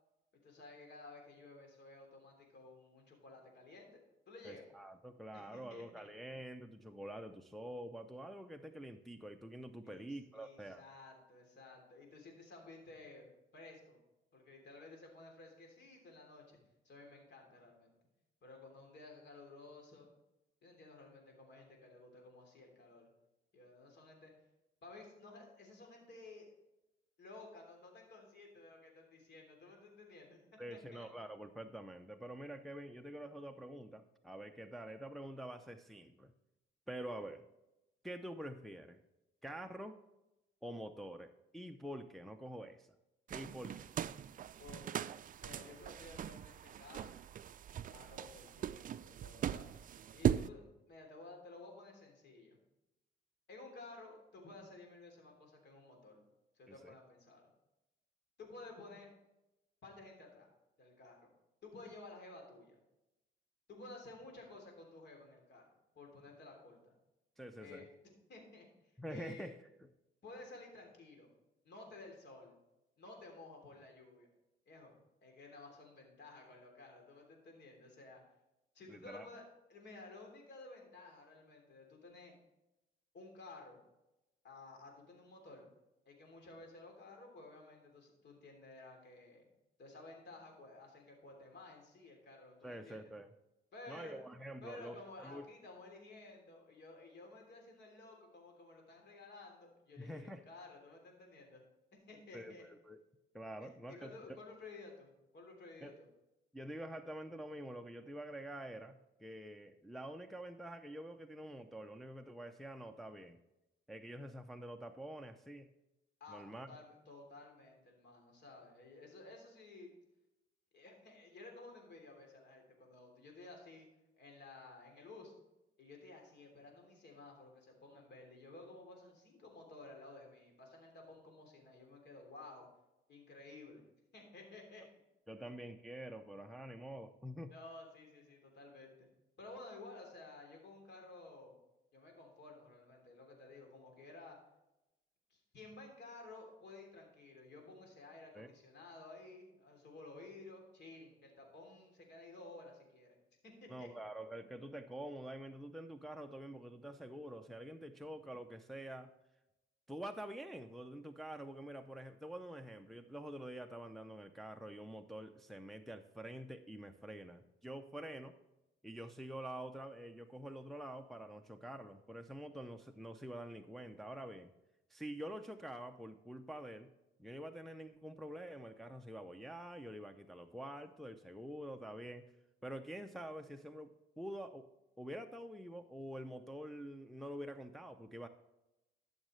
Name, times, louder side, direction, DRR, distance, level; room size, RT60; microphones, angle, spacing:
voice 1, 0.4-4.0 4.3-4.6 5.3-6.1 9.8-13.3 13.5-14.0 14.3-16.6 16.9-18.0 18.4-20.1 20.6-23.1 23.5-24.3 24.8-26.5 27.2-31.1 44.6-44.9 45.4-47.2 47.9-49.8 50.1-52.6 53.5-56.2 56.6-57.5 58.4-59.1 59.8-60.5 60.8-61.3 61.6-62.8 63.7-65.6 66.0-66.9 67.6-69.5 70.2-71.3 71.7-72.6 73.0-74.3 74.7-74.9 75.2-78.2 78.8-82.4 83.1-83.8 84.4-85.7 86.1-89.4 89.8-93.1 93.7-94.2 94.6-101.6 102.1-102.6 103.6-106.1 116.2-119.9 120.7-123.9 124.2-125.3 125.8-132.6 133.1-133.8 134.1-134.8 137.5-139.1 139.4-141.5 141.9-144.4 145.3-153.2 153.4-153.9, left 2 dB, 60° left, 2 dB, 3.3 m, -54 dB
voice 2, 4.4-10.8 30.6-36.3 36.9-37.5 38.0-39.0 39.4-40.0 40.6-42.9 43.3-43.9 56.7-57.0 67.4-67.9 69.0-69.5 78.9-79.3 92.6-93.3 93.9-95.4 100.0-100.4 102.3-103.0 103.3-104.1 105.8-106.0 106.5-113.4 113.9-115.7 116.3-116.7 135.3-137.5 148.3-148.5 153.7-159.1 159.9-168.3 168.8-174.5 174.9-176.9 177.2-182.2 182.6-184.7 185.0-188.3, right 1 dB, ahead, 5 dB, 0.6 m, -47 dB
sound 1, 43.3-50.5, right 10 dB, 45° right, 0.4 m, -39 dB
13.0 x 6.5 x 3.2 m, 0.93 s
cardioid pair, 90°, 20 cm